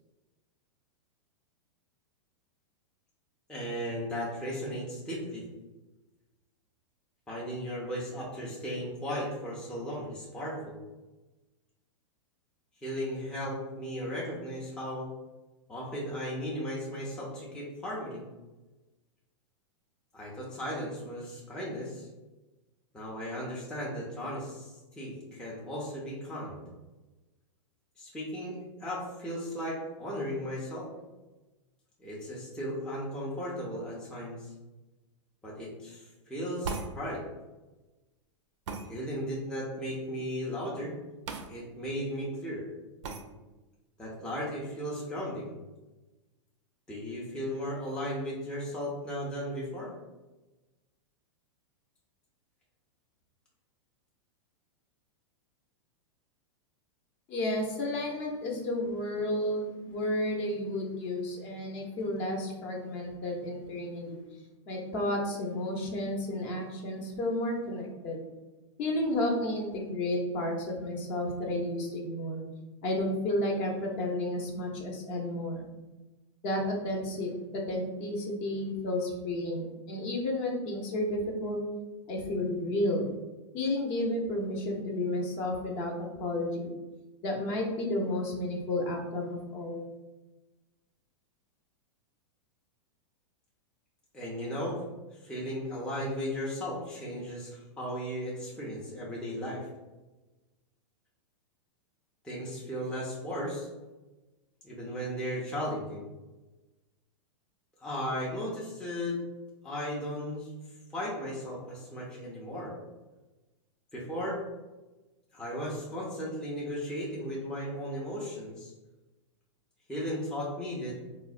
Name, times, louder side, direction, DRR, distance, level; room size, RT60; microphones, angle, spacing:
voice 1, 3.5-5.4 7.3-10.8 12.8-15.1 15.7-18.2 20.1-22.1 22.9-26.6 28.0-30.9 32.0-34.5 35.4-37.2 38.9-40.9 41.5-42.7 44.0-45.5 46.9-49.9 94.1-94.8 95.2-99.7 102.2-103.7 104.6-106.1 107.8-109.2 109.6-110.5 110.9-112.7 113.9-114.4 115.3-118.7 119.9-121.0, equal, 5° left, -5 dB, 0.5 m, -36 dB
sound 1, 36.6-36.9 38.7-38.9 41.3-41.5 41.8-41.9 43.0-43.2, right 4 dB, 70° right, 0.4 m, -36 dB
voice 2, 57.3-64.2 64.7-68.2 68.8-72.4 72.8-75.7 76.4-81.6 82.1-83.1 83.5-85.9 86.2-86.7 87.2-89.8, left 1 dB, 40° left, 0 dB, 0.7 m, -32 dB
3.7 x 2.1 x 2.4 m, 1.1 s
hypercardioid pair, 140°, 16 cm